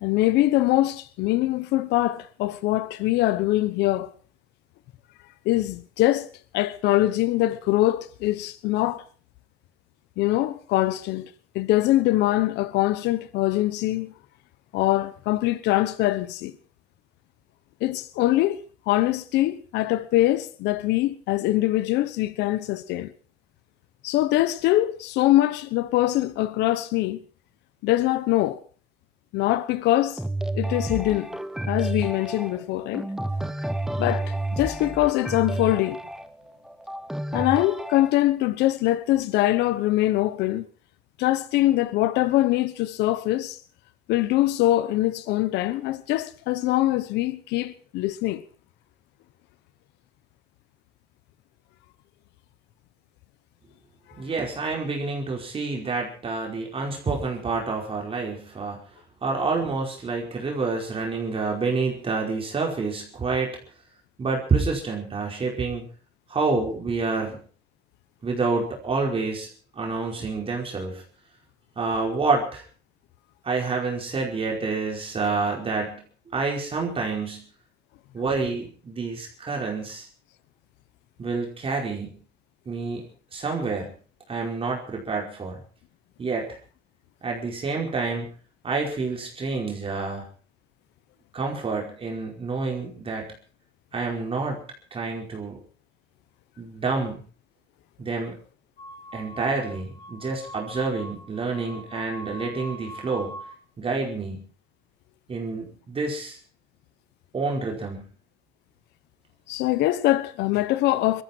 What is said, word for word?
And maybe the most meaningful part of what we are doing here is just acknowledging that growth is not, you know, constant. It doesn't demand a constant urgency or complete transparency. It's only honesty at a pace that we as individuals we can sustain. So there's still so much the person across me does not know, not because it is hidden, as we mentioned before, right? But just because it's unfolding. And I'm content to just let this dialogue remain open, trusting that whatever needs to surface will do so in its own time, as just as long as we keep listening. Yes, I am beginning to see that uh, the unspoken part of our life uh, are almost like rivers running uh, beneath uh, the surface, quiet but persistent, uh, shaping how we are without always announcing themselves. Uh, what I haven't said yet is uh, that I sometimes worry these currents will carry me somewhere I am not prepared for. Yet, at the same time, I feel strange uh, comfort in knowing that I am not trying to dumb them entirely, just observing, learning, and letting the flow guide me in this own rhythm. So I guess that a metaphor of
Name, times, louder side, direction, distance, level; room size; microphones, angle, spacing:
voice 1, 0.0-4.1 5.4-6.3 6.5-9.0 10.2-14.1 14.7-16.5 17.8-18.6 18.9-23.1 24.0-27.2 27.8-28.6 29.3-30.2 30.5-31.4 31.7-33.1 34.0-36.0 37.3-40.7 41.2-43.6 44.1-48.4 109.5-111.2, left 15 dB, 90° left, 1.1 m, -23 dB
sound 1, 30.2-38.1, right 2 dB, 5° right, 1.0 m, -30 dB
voice 2, 54.2-58.8 59.2-63.6 64.2-65.8 66.3-67.4 68.2-69.5 69.7-71.0 71.8-72.6 73.4-76.0 76.3-77.4 78.1-80.1 81.2-82.2 82.6-83.0 83.3-83.9 84.3-85.6 86.2-86.6 87.2-88.3 88.6-90.3 91.3-93.3 93.9-94.6 94.9-95.6 96.6-97.2 98.0-98.4 99.1-103.3 103.8-104.4 105.3-106.4 107.3-108.0, right 4 dB, 35° right, 4.9 m, -28 dB
sound 2, 98.8-103.6, equal, 50° left, 7.0 m, -42 dB
22.0 x 14.0 x 4.5 m
cardioid pair, 110°, 17 cm